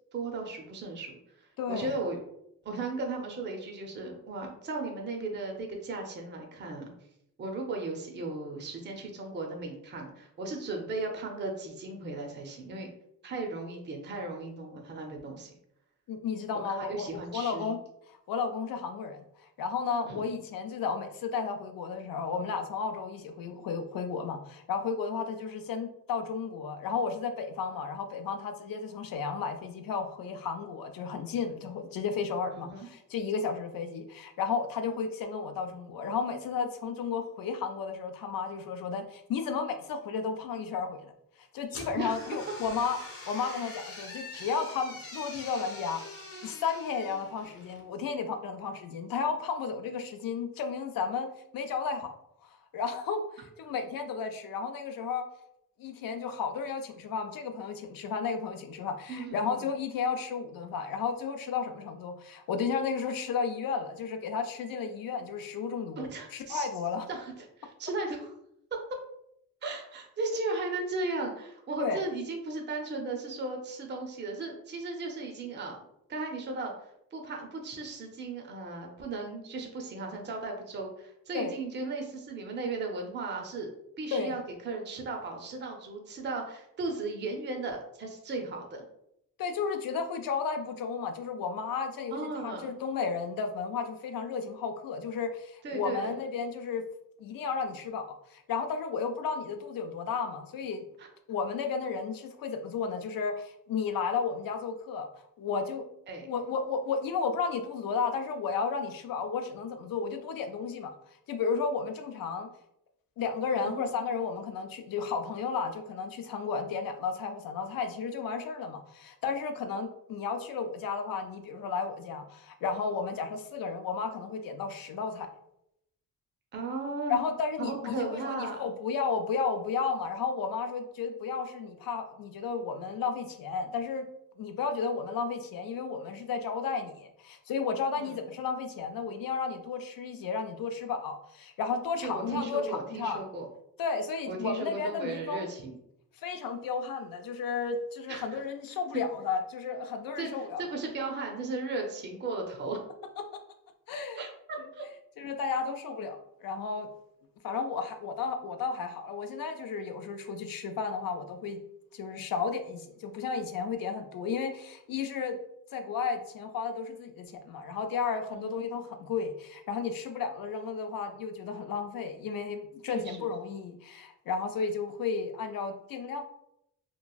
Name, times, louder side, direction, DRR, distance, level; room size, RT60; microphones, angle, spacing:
voice 1, 0.1-2.2 2.6-6.9 7.4-12.9 13.2-15.6 16.6-17.7 20.0-20.2 32.5-32.9 42.0-42.1 59.1-59.6 66.0-66.7 67.1-68.3 69.6-75.8 76.1-83.7 84.0-88.8 92.1-92.7 95.6-96.1 101.0-101.1 106.1-106.3 113.5-113.8 126.5-127.2 127.6-128.6 138.0-138.2 142.0-143.5 144.3-145.8 148.1-148.4 150.2-152.9 154.2-154.8 168.3-168.6 172.9-173.3, right 3 dB, 30° right, 1 dB, 0.5 m, -36 dB
voice 2, 1.6-1.9 16.1-17.8 18.1-41.1 41.4-46.0 46.4-52.1 52.4-55.3 55.8-67.1 71.8-72.0 81.3-81.5 84.1-84.4 89.4-96.8 97.2-100.8 101.3-105.1 105.4-105.9 106.2-110.9 111.3-112.5 113.2-125.3 127.1-134.1 134.4-143.2 143.8-145.4 146.2-150.6 153.2-153.3 153.9-154.2 154.6-154.7 155.2-156.9 157.4-161.6 161.9-165.4 165.7-176.2, left 5 dB, 75° left, 6 dB, 0.5 m, -33 dB
sound 1, 41.7-47.9, left 2 dB, 45° left, 0.8 m, -45 dB
3.0 x 2.4 x 2.3 m, 0.77 s
wide cardioid pair, 110°, 35 cm